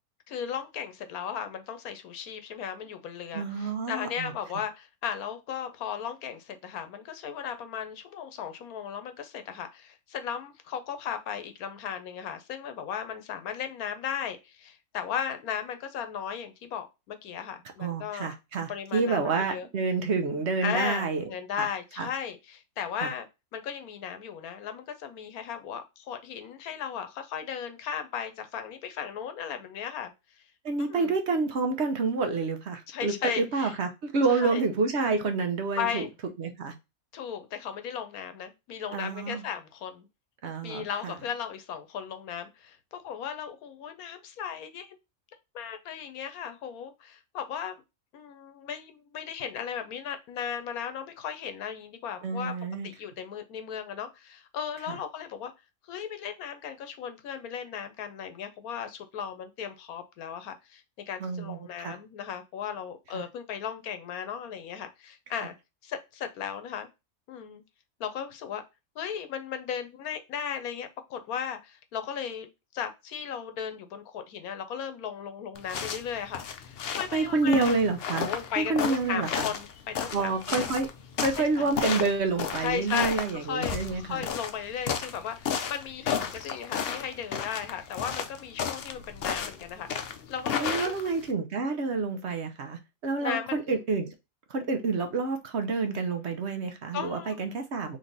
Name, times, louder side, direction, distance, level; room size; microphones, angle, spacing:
voice 1, 0.3-18.3 18.7-19.7 20.6-23.3 23.5-30.4 30.8-31.1 32.9-33.7 34.3-34.6 35.8-36.1 37.1-40.1 40.6-45.0 45.5-47.8 48.1-52.5 52.8-55.5 55.9-65.5 65.8-66.9 67.3-67.6 68.0-68.6 68.9-72.5 72.7-77.8 78.2-80.7 81.3-81.8 82.6-90.9 93.2-93.6 96.9-97.4, left 8 dB, 85° left, 1.3 m, -36 dB
voice 2, 3.3-4.3 17.8-21.2 21.6-21.7 22.0-22.1 23.0-23.1 30.6-36.1 36.4-36.8 38.9-39.5 40.4-41.1 52.2-52.9 54.9-55.0 61.2-62.0 63.1-63.2 77.1-79.4 80.1-80.9 81.2-84.3 90.6-94.1 94.5-98.0, right 4 dB, 55° right, 1.0 m, -28 dB
sound 1, 75.5-91.3, left 7 dB, 55° left, 0.7 m, -33 dB
3.8 x 3.3 x 3.9 m
omnidirectional pair, 1.5 m